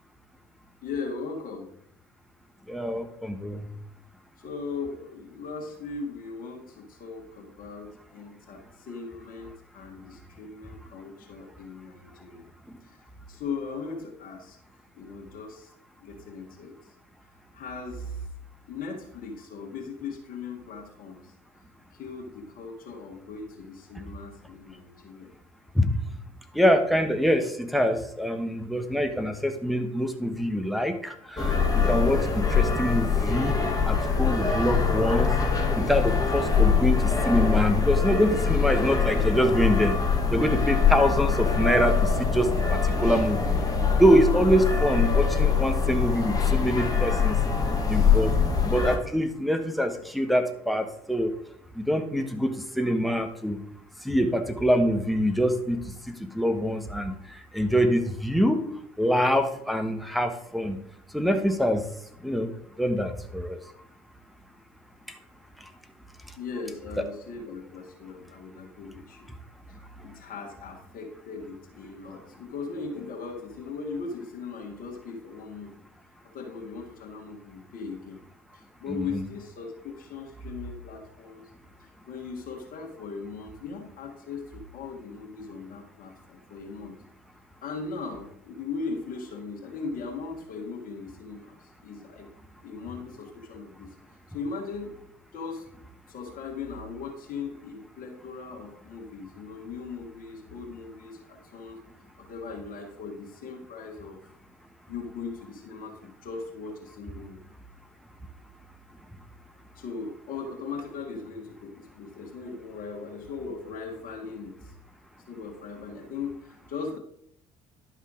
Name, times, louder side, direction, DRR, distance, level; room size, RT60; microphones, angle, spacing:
voice 1, 0.8-1.7 4.4-12.5 12.8-14.6 14.9-15.7 16.0-16.9 17.5-18.2 18.7-21.3 21.9-25.3 66.4-69.3 69.7-69.8 70.0-75.8 76.3-78.2 78.5-81.5 81.8-87.0 87.6-92.3 92.6-93.9 94.3-94.9 95.3-95.6 96.1-101.8 102.2-104.2 104.9-107.4 109.7-114.7 115.3-117.0, left 4 dB, 55° left, 0 dB, 1.7 m, -38 dB
voice 2, 2.7-3.7 25.7-25.9 26.5-31.6 31.9-33.5 33.9-35.3 35.7-39.9 40.3-43.6 44.0-47.4 47.9-48.4 48.6-51.3 51.8-53.6 54.0-55.9 56.3-57.1 57.5-58.6 59.0-60.8 61.1-61.8 62.2-62.5 62.8-63.6 78.9-79.0, equal, ahead, 6 dB, 1.2 m, -25 dB
sound 1, 31.4-49.0, left 6 dB, 20° left, 1.9 m, -23 dB
11.0 x 5.6 x 3.7 m, 0.69 s
hypercardioid pair, 55°, 18 cm